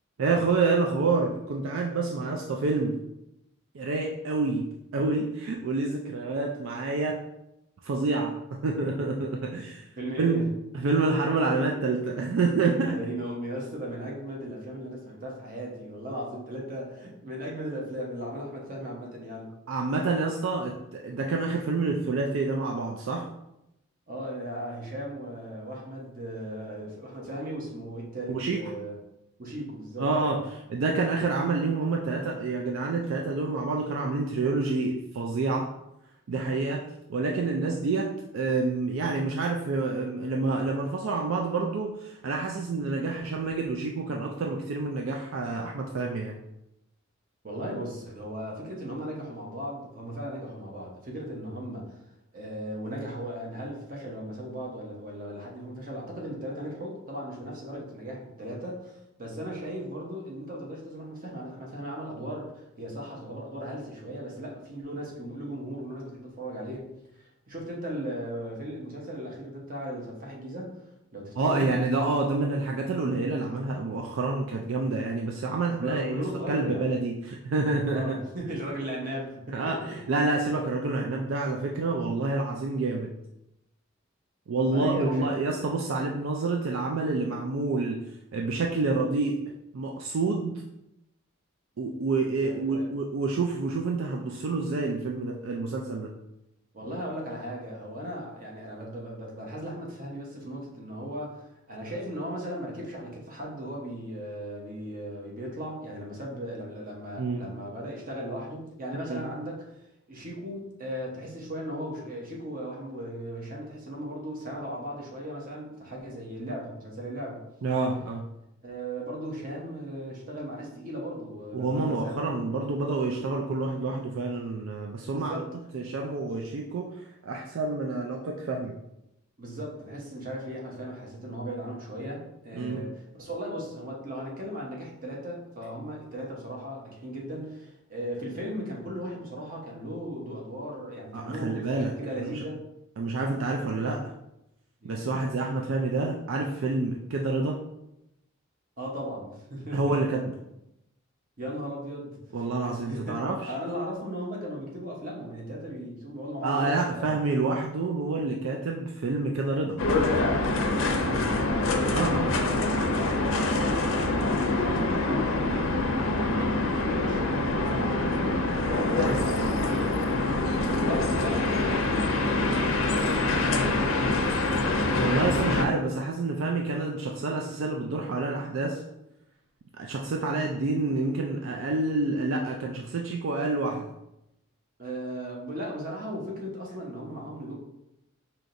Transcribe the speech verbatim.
يا اخويا ايه الاخبار؟ كنت قاعد بسمع يا اسطى فيلم رايق قوي قوي، وليه ذكريات معايا فظيعه. فيلم فيلم ايه؟ فيلم الحرب العالميه الثالثه. يا دين امي يا اسطى، ده من اجمد الافلام اللي انا سمعتها في حياتي، والله العظيم ثلاثه. من اجمد الافلام اللي عملها احمد فهمي عامه يعني. عامه يا اسطى الت- ده كان اخر فيلم للثلاثي ده مع بعض، صح؟ اه، هشام و- واحمد آه، واحمد فهمي، واسمه ايه التالت؟ وشيكو. آه، وشيكو بالظبط. اه ده كان اخر عمل ليهم هما الثلاثه يا جدعان، الثلاثه دول مع بعض كانوا عاملين تريولوجي فظيعه. دي حقيقه. ولكن الناس ديت أم، يعني مش عارف، أم، لما لما انفصلوا عن بعض برضو انا حاسس ان نجاح هشام ماجد وشيكو كان اكتر بكتير من نجاح آه، احمد فهمي يعني. والله بص، هو فكره ان هم نجحوا مع بعض، هم فعلا نجحوا مع بعض. فكره ان هم آه، ونجحوا يعني، هل فشلوا لما سابوا بعض ولا ولا ولا حد فيهم فشل؟ اعتقد ان الثلاثه نجحوا، طبعا مش بنفس درجه النجاح الثلاثه. بس انا شايف برضو ان انت ما تقدرش تظلم احمد فهمي. احمد فهمي عمل ادوار، هي صح تعتبر ادوار هلس شويه، بس لا، في له ناس، جم... له جمهور وله ناس بتحب تتفرج عليه. شفت انت ال- في المسلسل الاخير ده بتاع السفاح الجيزه، لو اه تفتكره؟ يعني ده اه ده من الحاجات القليله اللي عملها مؤخرا، كانت جامده يعني، بس عمل قبلها ايه يا ودوره اسطى؟ كلب قوي يعني. بلدي. اه الراجل العناب. آه لا لا، سيبك، الراجل العناب ده على فكره والله العظيم جامد. والله ايوه والله يا اسطى، بص عليه بنظرة العمل اللي معمول بشكل رديء مقصود. و- و- و- و- وشوف وشوف انت هتبص له ازاي الفيلم ده، المسلسل ده. والله هقول لك على حاجه. هو انا يعني انا بت- بت- بت- بنحاز لاحمد فهمي، بس في نقطه ان هو، انا شايف ان هو مثلا ما ركبش على كتف حد وهو بي بي بيطلع يعني. لما ساب لما لما مم. لما بدا يشتغل لوحده يعني، مثلا مم. عندك شيكو، آه، تحس شويه ان هو وش- شيكو واحمد وهشام، تحس ان هم برضو ساندوا على بعض شويه، مثلا في حاجه زي اللعبه، مسلسل اللعبه. اه اه. آه، برضو هشام آه، اشتغل مع ناس تقيله برضو لما وهما مثلا. مؤخرا برضو بدأوا يشتغلوا كل واحد لوحده فعلا، بس هما علاقة بالظبط. هشام وشيكو أحسن من علاقة فهمي. بالظبط، تحس مش عارف ليه احمد فهمي حسيت ان هو بعيد عنهم شويه. آه، مم. بس والله بص، هو لو هنتكلم عن نجاح الثلاثه، فهم الثلاثه بصراحه ناجحين جدا. آه، في الفيلم كان كل واحد بصراحه كان له دو ادوار، يعني كان آه له خلي افيهات بالك، كده أنا مش لذيذه. أنا مش عارف أنت عارف ولا لأ، بس واحد زي أحمد فهمي ده عارف فيلم كده رضا؟ اه طبعا. هو اللي كاتبه. يا نهار ابيض. والله العظيم انت تعرفش. انا اللي اعرفه ان هم كانوا بيكتبوا افلامهم، يعني الثلاثه بيكتبوا، بيقعدوا مع بعض اه لا، يقولوا. فهمي لوحده هو اللي كاتب فيلم كده رضا. اه والله لسه مش عارف، بس حاسس ان فهمي كانت الشخصيه الاساسيه اللي بتدور حوالين الاحداث. شخصيه علاء الدين يمكن اقل، لا كان شخصيه شيكو اقل واحده. آه لا بصراحه، وفكره اصلا ان هم معاهم دويتو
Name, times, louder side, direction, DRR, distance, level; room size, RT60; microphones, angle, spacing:
voice 1, 0.2-3.0 3.7-7.2 7.8-9.9 10.2-10.4 10.7-13.0 19.7-23.3 28.3-28.6 30.0-35.7 36.3-36.8 37.1-46.3 71.4-76.2 76.5-78.1 79.5-83.1 84.5-88.0 88.3-89.4 89.7-90.6 91.8-96.1 107.2-107.5 109.1-109.2 117.6-118.3 121.5-125.4 125.7-128.8 132.5-132.9 141.1-142.4 143.0-144.1 144.8-147.6 149.7-150.3 152.3-153.5 156.4-159.8 161.9-162.3 169.0-169.5 175.0-178.8 179.8-183.8, right 3 dB, 75° right, 0 dB, 0.4 m, -28 dB
voice 2, 10.0-10.5 12.8-19.5 24.1-28.9 29.4-30.4 47.4-52.0 52.3-66.9 67.2-70.8 71.1-71.7 75.8-77.0 77.9-79.9 84.6-85.3 92.4-92.9 96.7-109.8 110.1-117.4 118.6-122.3 125.0-125.5 129.4-142.6 144.8-145.0 148.8-150.0 151.4-152.2 152.7-153.2 153.5-157.2 160.5-162.6 162.9-165.7 166.1-170.5 170.8-174.0 184.8-187.5, equal, 45° right, -2 dB, 1.0 m, -37 dB
sound 1, 159.8-175.7, left 2 dB, 90° left, 0.6 m, -25 dB
4.9 x 2.9 x 2.6 m, 0.85 s
head